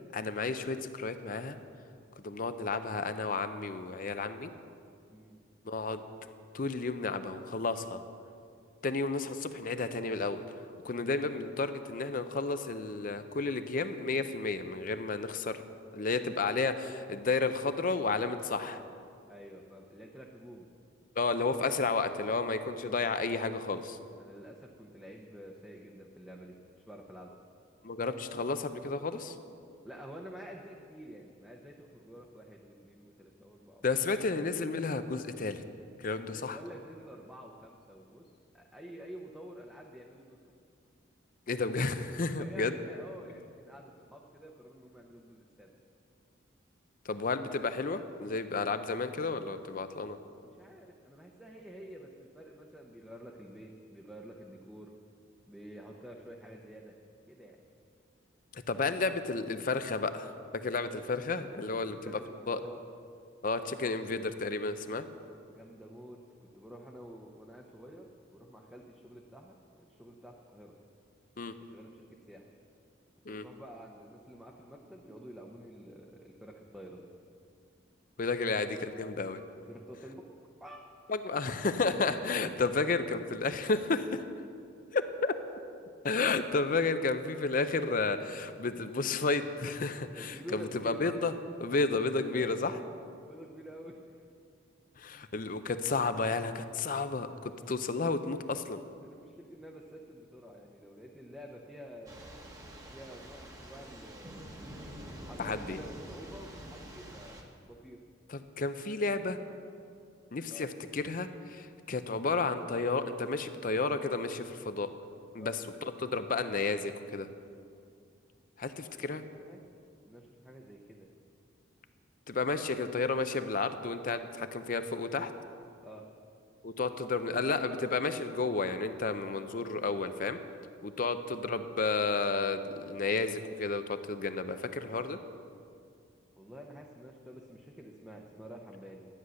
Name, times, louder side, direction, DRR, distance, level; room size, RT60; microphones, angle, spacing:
voice 1, 0.1-1.6 2.2-4.5 5.7-6.0 6.5-8.0 8.8-10.4 10.8-15.6 15.9-18.8 21.2-24.0 27.8-29.4 33.8-35.6 36.0-36.6 41.5-42.7 47.1-50.2 58.5-60.3 60.6-62.2 62.5-62.6 63.4-65.1 71.4-71.5 73.3-73.4 78.2-79.4 81.1-84.2 84.9-85.3 86.0-91.3 91.6-92.7 95.0-98.8 105.4-105.8 108.3-109.4 110.3-110.7 110.9-114.9 115.3-117.3 118.6-119.2 122.3-125.3 126.6-130.4 130.8-135.2, left 3 dB, 45° left, 10 dB, 0.6 m, -32 dB
voice 2, 19.3-20.7 24.2-26.6 26.9-27.3 29.8-33.8 36.3-40.4 42.3-45.7 50.4-54.9 55.4-56.9 57.3-57.6 61.5-62.8 65.5-70.7 71.7-72.5 73.3-77.1 78.5-78.8 79.7-80.3 80.6-80.8 90.1-91.1 92.3-92.5 93.3-94.0 99.0-102.2 102.9-104.8 105.1-108.0 110.5-110.7 115.4-115.6 119.0-119.6 120.0-121.1 125.8-126.0 136.4-139.1, equal, 5° right, -1 dB, 0.8 m, -49 dB
Thunder / Rain, 102.1-107.4, right 1 dB, 20° right, 1.2 m, -47 dB
12.0 x 9.7 x 6.4 m, 2.4 s
head